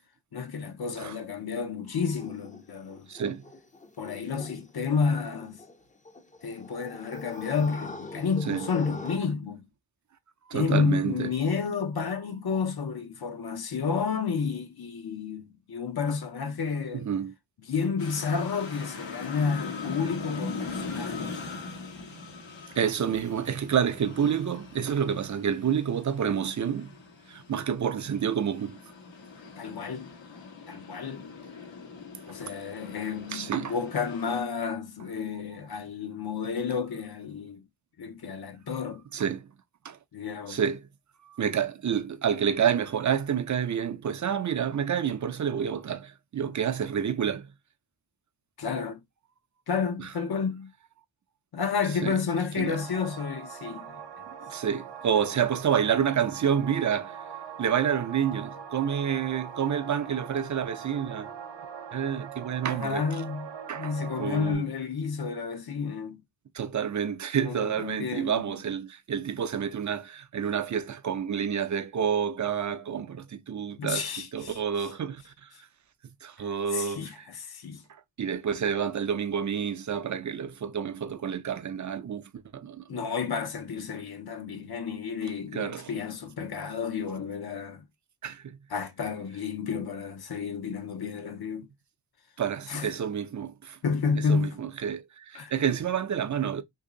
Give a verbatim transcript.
No es que las cosas hayan cambiado muchísimo. Lo, lo, Sí, por ahí los sistemas eh, pueden haber cambiado, pero los mecanismos sí, son los mismos. Es totalmente. miedo, pánico, sobreinformación y, y, y un personaje Ujú. bien bizarro que se gana al público por personajes. Eso mismo. Es que claro, es que el público, eso es lo que pasa, que el público vota por emoción más que por el sentido común. Tal cual, tal cual. O sea, eh, Sí, buscan más eh, al modelo que al, que al actor, sí, digamos. sí. Me ca- l- al que le cae mejor, ah, este me cae bien, pues, ah, mira, me cae bien, por eso le voy a votar. Yo, ¿qué haces? Ridícula. Claro, claro, tal cual. Ah, qué Sí, es personaje que no. gracioso. Y sí, es- Sí, o se ha puesto a bailar una canción, mira, le baila a los niños, come, come el pan que le ofrece la vecina. Eh, qué buen hombre. ajá. Y se comió el, Uh, el guiso de la vecina. totalmente, Oh, totalmente. Y bien. vamos, el, el tipo se mete una, en unas fiestas con líneas de coca, con prostitutas y todo, Sí, todo. así. Y después se levanta el domingo a misa para que le fo- tomen foto con el cardenal. Uf, no, no, no, no. No, y para sentirse bien también, ir y, y Claro, expiar sus pecados y volver a, a estar limpio para seguir tirando piedras, digo. para eso mismo, eso mismo. Que, es que encima van de la mano.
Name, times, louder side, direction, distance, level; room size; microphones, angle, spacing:
voice 1, 0.3-3.1 4.0-5.6 6.4-9.6 10.5-17.1 17.7-21.3 29.6-30.1 30.7-31.3 32.2-37.6 38.0-39.0 40.1-40.6 48.6-49.0 49.7-50.7 51.5-54.0 62.7-66.2 67.4-68.6 73.8-74.6 76.7-77.8 82.9-87.8 88.7-91.7 92.7-92.9 93.8-94.6 95.3-95.5, left 5 dB, 55° left, 0.7 m, -31 dB
sound 1, 2.1-9.2, left 2 dB, 15° left, 0.6 m, -44 dB
voice 2, 3.1-3.4 8.5-8.7 10.5-11.3 16.9-17.3 22.8-26.9 27.3-28.8 33.3-33.7 39.1-39.5 39.8-40.0 40.5-40.9 41.2-47.5 50.0-50.1 52.0-52.2 52.6-52.8 54.5-57.2 57.6-61.3 61.9-63.0 63.7-63.9 64.2-64.7 66.5-75.5 76.0-77.1 77.9-83.0 85.5-85.9 88.2-88.6 92.4-93.8 94.3-96.6, right 8 dB, 40° right, 0.5 m, -29 dB
sound 2, 18.0-34.4, left 4 dB, 75° left, 1.2 m, -41 dB
sound 3, 52.7-64.6, right 8 dB, 65° right, 0.8 m, -42 dB
2.9 x 2.7 x 3.7 m
wide cardioid pair, 80°, 44 cm